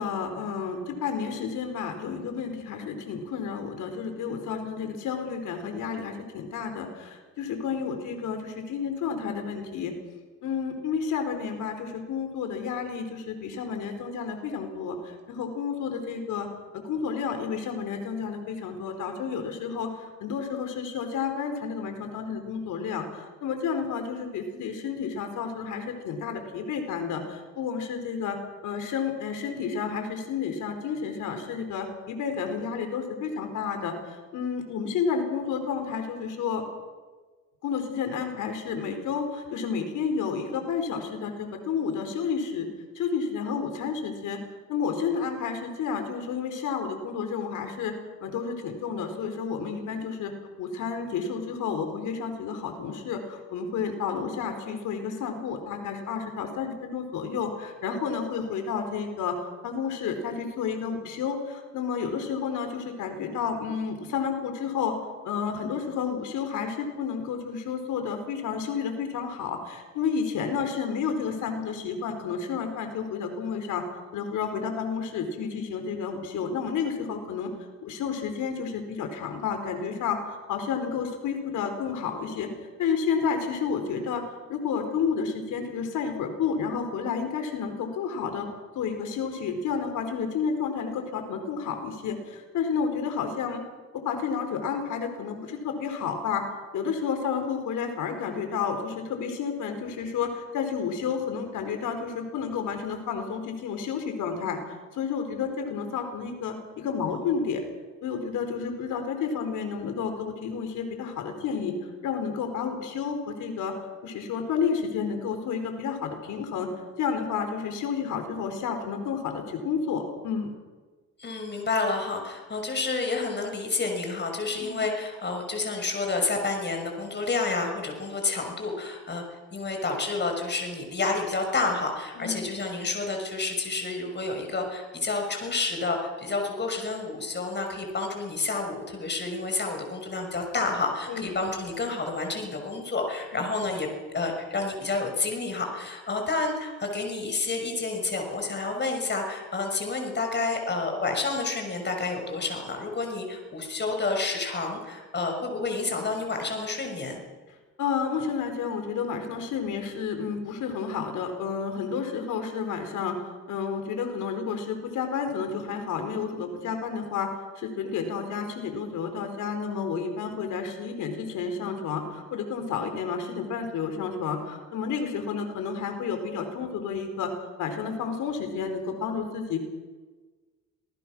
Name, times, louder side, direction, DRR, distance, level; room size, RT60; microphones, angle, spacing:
voice 1, 0.0-9.9 10.4-16.5 16.7-28.4 28.6-36.6 37.6-42.7 42.9-44.4 44.7-47.9 48.2-64.9 65.2-73.8 74.1-77.5 77.8-82.5 82.8-84.2 84.5-88.5 88.7-93.6 93.9-96.4 96.7-104.6 104.9-107.6 108.0-111.7 112.0-113.7 114.0-116.7 117.0-120.5 124.6-124.9 132.2-132.5 141.1-141.3 157.8-163.2 163.5-167.3 167.6-177.3 177.6-179.6, left 6 dB, 80° left, 6 dB, 4.6 m, -31 dB
voice 2, 121.2-129.2 129.5-143.9 144.1-157.2, left 3 dB, 35° left, 3 dB, 6.3 m, -29 dB
27.0 x 20.0 x 6.4 m, 1.3 s
cardioid pair, 90°, 30 cm